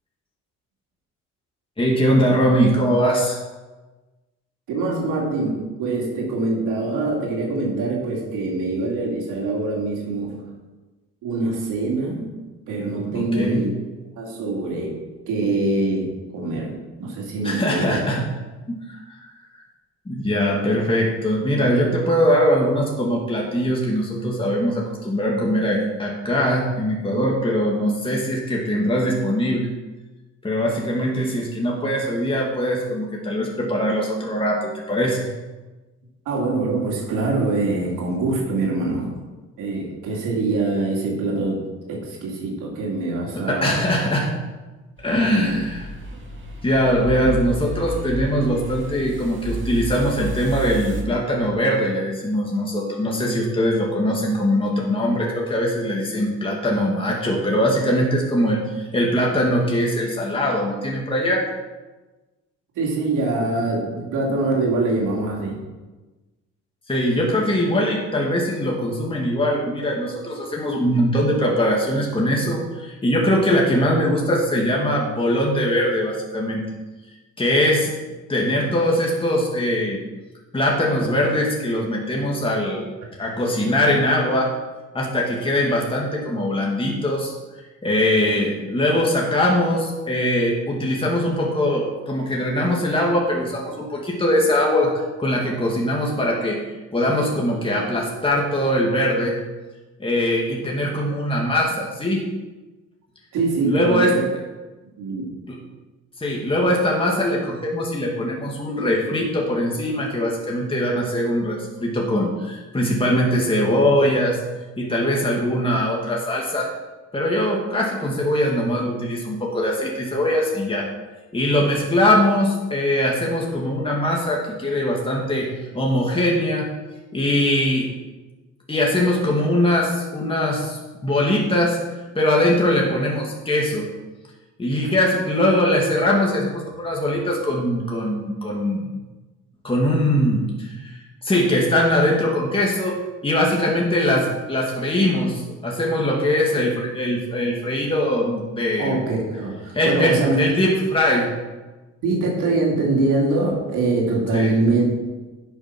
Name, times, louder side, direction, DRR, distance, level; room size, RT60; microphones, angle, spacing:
voice 1, 1.8-3.4 13.1-13.6 17.4-18.3 18.7-19.3 20.1-29.7 30.4-35.3 43.4-44.3 45.0-45.9 46.6-61.4 66.9-76.6 77.4-77.9 78.3-80.0 80.5-82.8 83.2-84.5 84.9-87.3 87.8-96.6 96.9-99.4 100.0-102.3 103.6-104.2 105.5-105.6 106.2-114.4 114.8-116.7 117.1-120.9 121.3-126.7 127.1-127.9 128.7-133.9 134.6-138.8 139.6-149.0 149.7-151.3 154.3-154.5, left 1 dB, 15° left, -2 dB, 2.2 m, -21 dB
voice 2, 4.7-10.3 11.2-12.3 12.7-13.7 14.2-15.0 15.3-16.7 17.0-18.0 36.3-39.1 39.6-41.6 41.9-43.9 45.2-45.6 62.7-65.6 103.3-104.2 105.0-105.4 148.8-150.4 152.0-154.8, right 3 dB, 90° right, -2 dB, 2.9 m, -23 dB
Broom Bear Street Cleaner Brushes Aproach Idle Drive Away, 45.0-51.0, right 2 dB, 40° right, 2.7 m, -32 dB
10.5 x 6.9 x 6.0 m, 1.2 s
cardioid pair, 90°, 30 cm